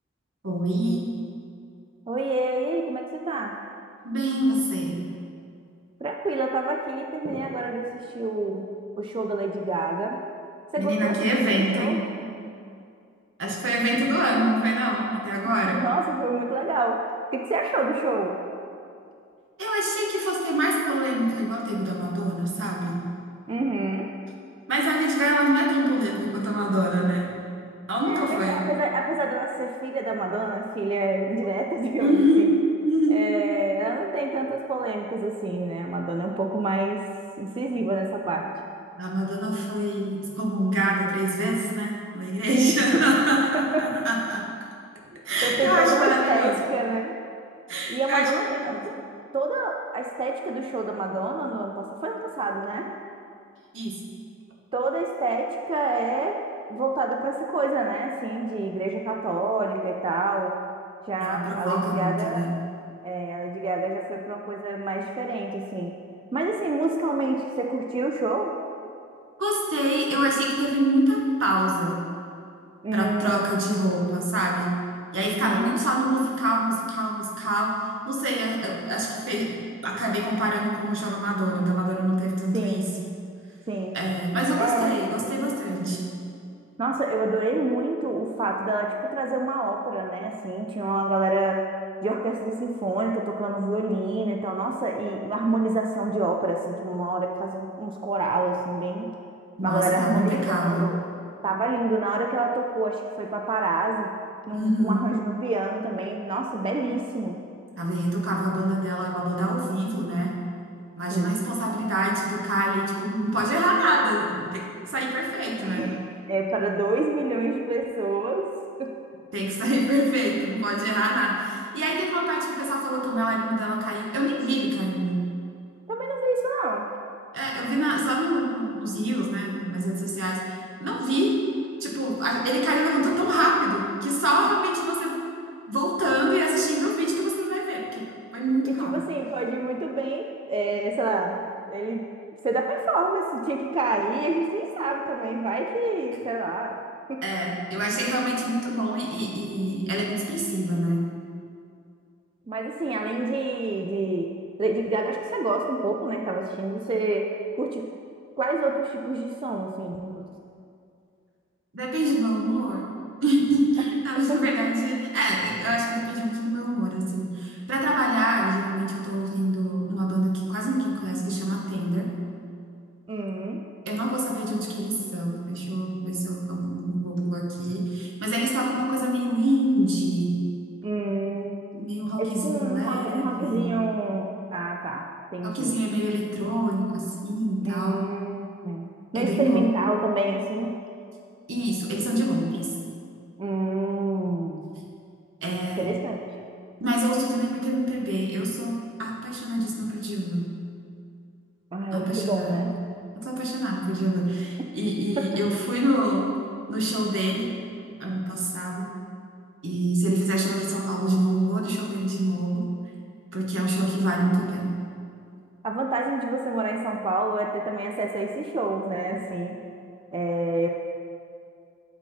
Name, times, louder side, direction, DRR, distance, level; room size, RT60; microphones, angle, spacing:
voice 1, 0.4-1.0 4.0-5.0 7.2-7.4 10.8-11.9 13.4-15.8 19.6-23.0 24.7-27.3 27.9-28.6 32.0-32.4 32.8-33.2 39.0-44.4 45.2-46.6 47.7-48.8 53.7-53.9 61.2-62.5 69.4-72.0 72.9-74.7 75.1-77.7 78.1-79.5 79.8-82.9 83.9-86.1 99.6-100.9 104.5-105.0 107.8-110.3 111.0-114.6 114.9-115.9 119.3-125.2 127.3-131.3 131.8-135.1 135.7-138.0 138.3-139.1 147.2-151.1 161.7-162.8 163.2-172.1 173.9-180.3 181.7-183.6 185.5-188.0 189.1-189.7 191.5-192.7 195.4-195.9 196.8-200.5 201.9-202.6 203.2-206.3 206.7-207.5 208.0-208.8 209.6-212.6 213.3-214.7, right 1 dB, 90° right, -1 dB, 1.1 m, -25 dB
voice 2, 2.1-3.6 6.0-8.7 9.0-10.2 10.7-11.2 11.5-12.0 15.7-17.0 17.3-18.4 23.5-24.1 28.0-32.5 33.1-37.0 37.4-38.5 42.5-43.0 43.7-43.8 45.4-47.1 47.9-49.0 49.3-52.9 54.7-56.4 56.7-60.6 61.1-62.4 63.0-65.9 66.3-68.5 72.8-73.5 75.3-75.8 82.5-82.8 83.7-84.0 84.6-85.0 86.8-91.6 92.0-99.1 99.6-101.0 101.4-104.1 104.5-107.4 111.1-111.3 115.6-118.5 118.8-118.9 125.9-126.9 138.6-141.4 141.7-142.1 142.4-146.8 147.1-147.2 152.5-154.3 154.6-157.3 157.6-157.9 158.4-160.2 173.1-173.6 180.8-181.8 182.2-185.1 185.3-185.7 187.6-190.8 193.4-194.7 195.8-196.2 201.7-202.7 205.0-205.2 215.6-219.6 220.1-220.7, right 2 dB, 25° right, 3 dB, 0.3 m, -27 dB
8.1 x 4.1 x 4.0 m, 2.4 s
head